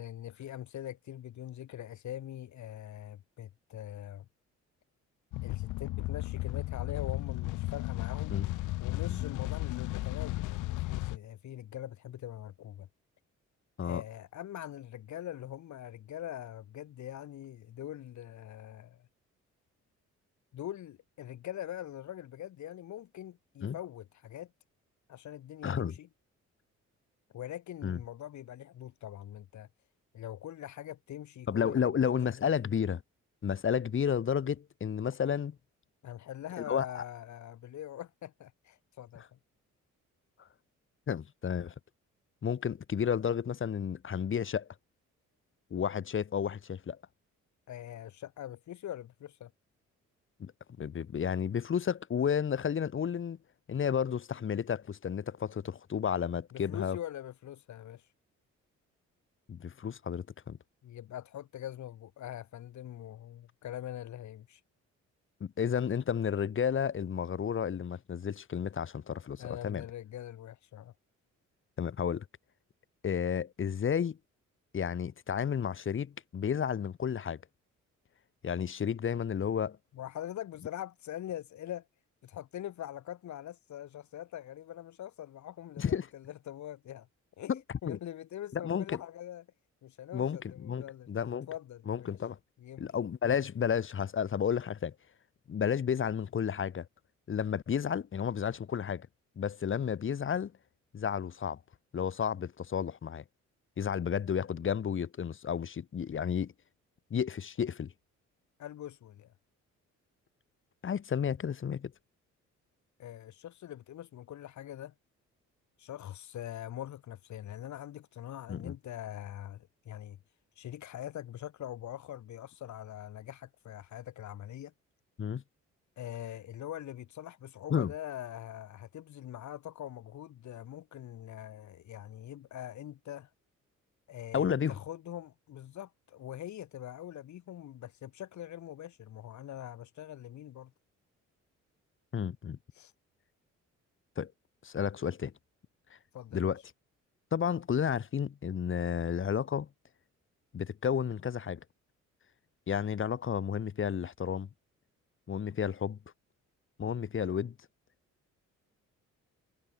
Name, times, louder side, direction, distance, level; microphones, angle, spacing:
voice 1, 0.0-4.3 5.4-8.3 8.8-12.9 13.8-19.1 20.5-24.5 25.1-26.1 27.3-29.7 30.1-32.2 36.0-39.4 47.7-49.5 56.5-58.1 60.8-64.6 69.4-70.9 79.9-81.9 82.2-87.1 87.4-87.5 87.8-89.4 89.8-92.2 92.6-92.8 108.6-109.3 113.0-114.9 115.8-120.2 120.6-124.7 126.0-133.3 134.1-140.7 142.7-142.9 146.1-146.5, left 12 dB, 70° left, 2.5 m, -43 dB
sound 1, 5.3-11.2, left 18 dB, 85° left, 0.7 m, -34 dB
voice 2, 25.6-25.9 27.8-28.0 31.5-33.0 33.4-35.6 36.7-37.0 41.1-41.7 42.4-44.7 45.7-47.0 50.4-50.5 50.8-53.4 53.7-57.0 59.5-60.6 65.4-69.8 71.8-72.2 73.0-74.2 74.7-77.4 78.4-79.8 85.8-86.1 87.5-87.6 87.9-88.0 88.5-89.0 90.1-91.5 91.9-92.4 92.8-94.9 95.5-96.9 97.3-99.1 99.4-100.5 100.9-101.6 101.9-103.2 103.8-106.5 107.1-107.9 110.8-111.9 118.5-118.7 125.2-125.4 127.7-127.9 134.3-134.7 142.1-142.6 144.2-144.3 144.6-145.3 146.3-146.6 147.3-149.7 150.5-151.6 152.7-154.5 155.3-156.0 156.8-157.5, left 8 dB, 40° left, 1.3 m, -32 dB
cardioid pair, 90°, 30 cm